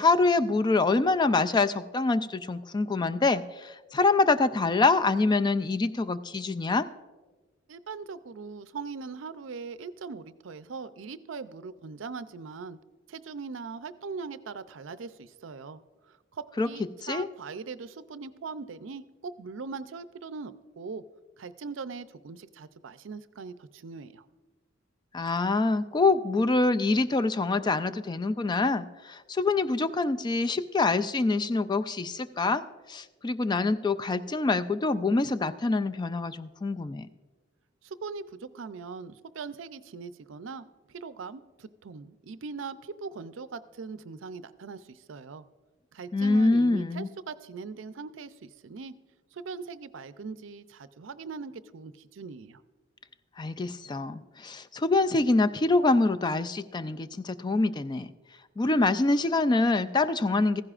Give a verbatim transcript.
하루에 물을 얼마나 마셔야 적당한지도 좀 궁금한데 사람마다 다 달라? 아니면은 이 리터가 기준이야? 일반적으로 성인은 하루에 일 점 오 리터에서 이 리터의 물을 권장하지만 체중이나 활동량에 따라 달라질 수 있어요. 커피, 차, 그렇겠지? 과일에도 수분이 포함되니 꼭 물로만 채울 필요는 없고 갈증 전에 조금씩 자주 마시는 습관이 더 중요해요. 아, 꼭 물을 이 리터로 정하지 않아도 되는구나. 수분이 부족한지 쉽게 알 수 있는 신호가 혹시 있을까? 그리고 나는 또 갈증 말고도 몸에서 나타나는 변화가 좀 궁금해. 수분이 부족하면 소변 색이 진해지거나 피로감, 두통, 입이나 피부 건조 같은 증상이 나타날 수 있어요. 갈증은 이미 음, 탈수가 진행된 상태일 수 있으니 소변 색이 맑은지 자주 확인하는 게 좋은 기준이에요. 알겠어. 소변색이나 피로감으로도 알 수 있다는 게 진짜 도움이 되네. 물을 마시는 시간을 따로 정하는 게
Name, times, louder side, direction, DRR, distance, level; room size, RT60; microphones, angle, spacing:
voice 1, 0.0-6.9 16.6-16.7 17.0-17.3 25.1-32.6 32.9-37.1 46.1-47.1 53.4-58.1 58.6-60.6, left 3 dB, 20° left, 12 dB, 0.3 m, -25 dB
voice 2, 7.7-12.8 13.1-15.8 16.1-21.0 21.4-24.3 37.8-45.4 45.9-48.9 49.3-52.6, right 4 dB, 75° right, 13 dB, 0.5 m, -40 dB
15.5 x 15.0 x 2.5 m, 1.3 s
head